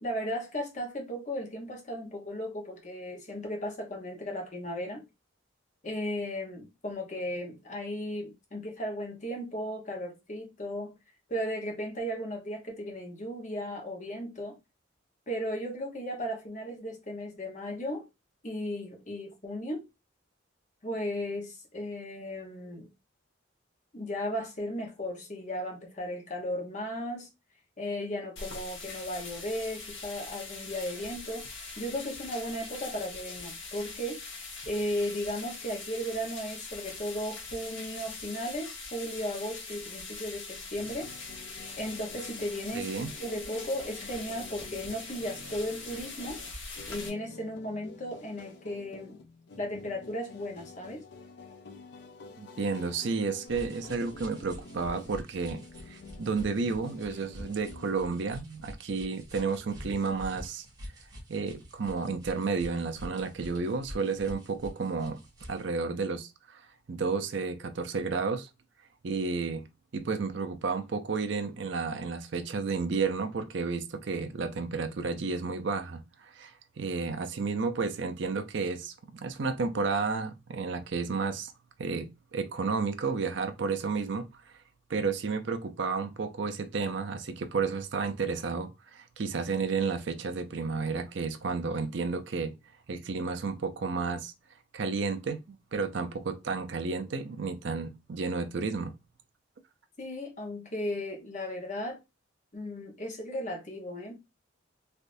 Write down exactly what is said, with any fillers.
La verdad es que hasta hace poco el tiempo ha estado un poco loco porque siempre pasa cuando entra la primavera. Eh, como que ahí empieza el buen tiempo, calorcito, pero de repente hay algunos días que te vienen lluvia o viento. Pero yo creo que ya para finales de este mes de mayo y, y junio, pues em, ya va a ser mejor, sí, ya va a empezar el calor más, eh, ya no como que no va a llover, quizá algún día de viento. Yo creo que es una buena época para que vengan, porque eh, digamos que aquí el verano es sobre todo junio finales, julio, agosto y principios de septiembre. Entonces si te vienes Sí. dentro de poco es genial porque no pillas todo el turismo y vienes en un momento en el que la temperatura es buena, ¿sabes? Entiendo, sí, es que es algo que me preocupaba porque donde vivo, yo, yo soy de Colombia, aquí tenemos un clima más eh, como intermedio en la zona en la que yo vivo, suele ser un poco como alrededor de los doce, catorce grados y, y pues me preocupaba un poco ir en, en la- en las fechas de invierno porque he visto que la temperatura allí es muy baja. Eh, asimismo, pues entiendo que es, es una temporada en la que es más eh, económico viajar por eso mismo, pero sí me preocupaba un poco ese tema, así que por eso estaba interesado quizás en ir en las fechas de primavera, que es cuando entiendo que el clima es un poco más caliente, pero tampoco tan caliente ni tan lleno de turismo. Sí, aunque la verdad mm, es relativo, ¿eh?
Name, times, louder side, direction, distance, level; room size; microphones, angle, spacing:
voice 1, 0.0-5.0 5.8-10.9 11.3-14.6 15.3-18.1 18.4-19.8 20.8-22.9 23.9-27.3 27.8-31.5 31.8-34.2 34.7-41.1 41.8-42.9 43.2-46.4 46.9-49.2 49.6-51.0 100.0-102.0 102.5-104.1, equal, 40° left, 0.9 m, -35 dB
sound 1, 28.4-47.1, left 3 dB, 75° left, 1.0 m, -42 dB
sound 2, 40.7-58.2, left 4 dB, 60° left, 0.5 m, -49 dB
voice 2, 42.7-43.1 52.4-55.6 55.9-60.6 61.3-65.2 65.5-66.6 66.9-68.5 69.0-69.6 69.9-81.5 81.8-84.3 84.9-92.5 92.9-94.3 94.7-98.9, right 4 dB, 65° right, 0.5 m, -32 dB
wet rag rub, 53.5-65.7, equal, 20° right, 0.9 m, -47 dB
3.4 x 2.6 x 2.5 m
head